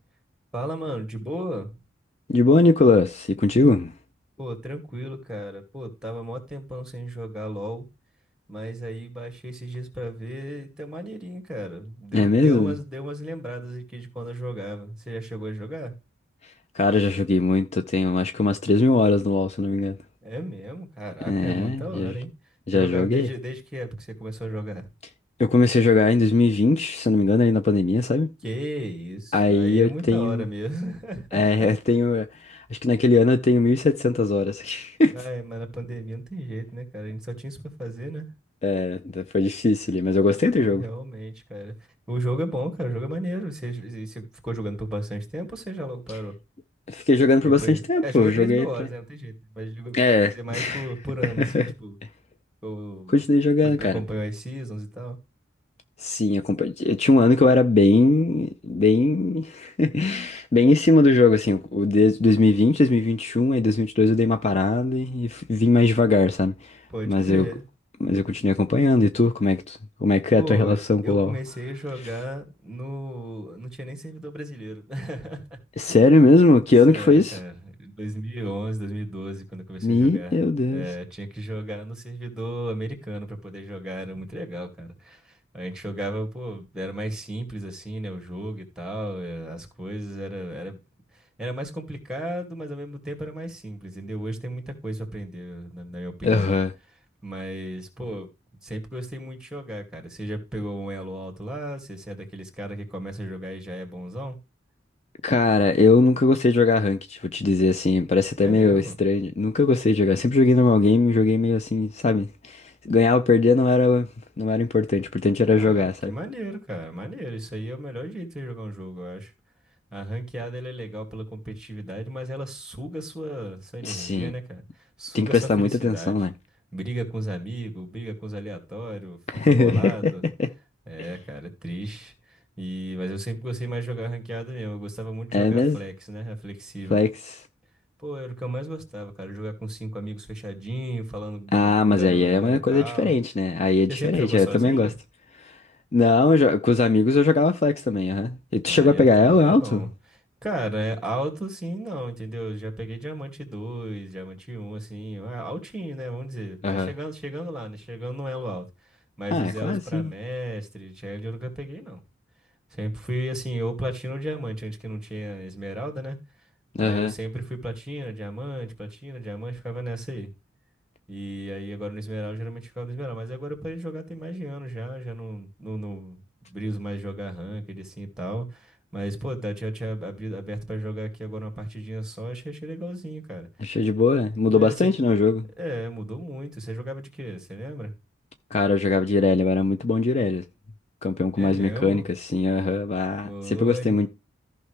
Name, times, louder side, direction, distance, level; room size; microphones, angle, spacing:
voice 1, 0.5-1.7 4.4-7.9 8.5-15.9 20.2-22.3 22.7-24.9 28.4-31.7 35.1-38.3 40.3-41.7 42.1-46.4 47.4-50.0 50.3-52.0 52.6-53.2 53.6-55.2 66.9-67.6 70.4-76.0 76.9-80.4 80.7-90.8 91.1-96.5 97.2-98.3 98.6-104.4 108.4-109.0 115.5-119.3 119.9-124.6 125.0-126.3 126.7-129.2 129.4-130.2 130.9-137.0 138.0-143.1 143.9-144.9 148.7-149.9 150.4-158.7 159.2-162.0 162.7-166.2 166.8-170.3 171.1-176.2 176.5-183.5 184.5-184.9 185.6-187.9 191.4-192.0 193.2-194.0, right 1 dB, 5° right, 2.2 m, -34 dB
voice 2, 2.3-3.9 12.1-12.7 16.7-20.0 21.3-22.1 22.7-23.3 25.4-28.3 29.3-30.4 31.3-35.1 38.6-40.8 46.9-48.7 49.9-50.9 51.4-51.7 53.1-54.0 56.0-66.8 67.1-67.5 68.0-71.3 75.8-77.4 79.8-80.9 96.2-96.7 105.2-114.1 114.4-116.1 123.8-124.3 125.1-126.3 129.3-130.1 130.4-130.5 135.3-135.8 136.9-137.4 141.5-144.9 145.4-145.6 145.9-149.8 156.6-156.9 159.3-160.1 166.7-167.1 183.6-185.4 188.5-190.4 191.0-194.1, left 3 dB, 35° left, 0.5 m, -20 dB
14.0 x 5.7 x 3.3 m
head